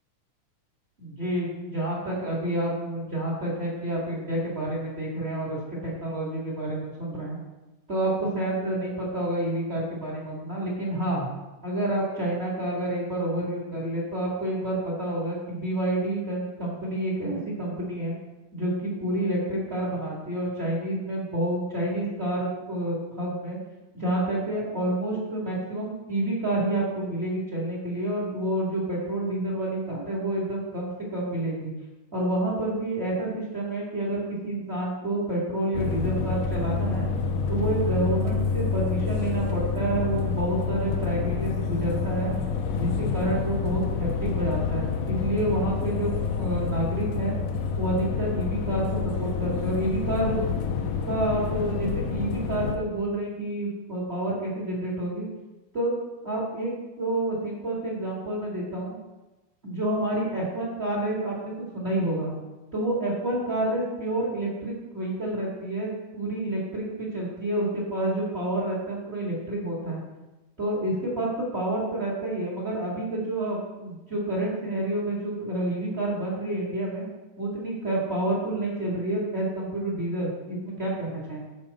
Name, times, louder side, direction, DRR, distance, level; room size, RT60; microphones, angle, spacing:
voice 1, 1.0-7.4 7.9-11.3 11.6-18.1 18.5-23.6 23.9-31.7 32.1-37.1 37.5-42.3 42.7-46.1 46.4-47.3 47.8-50.5 51.1-55.3 55.7-56.0 56.2-56.7 57.0-59.0 59.6-62.3 62.7-70.0 70.6-77.0 77.4-81.4, right 1 dB, 25° right, -4 dB, 1.9 m, -29 dB
sound 1, 35.7-52.8, left 6 dB, 85° left, 2.4 m, -28 dB
13.5 x 5.3 x 4.2 m, 1.1 s
omnidirectional pair, 3.7 m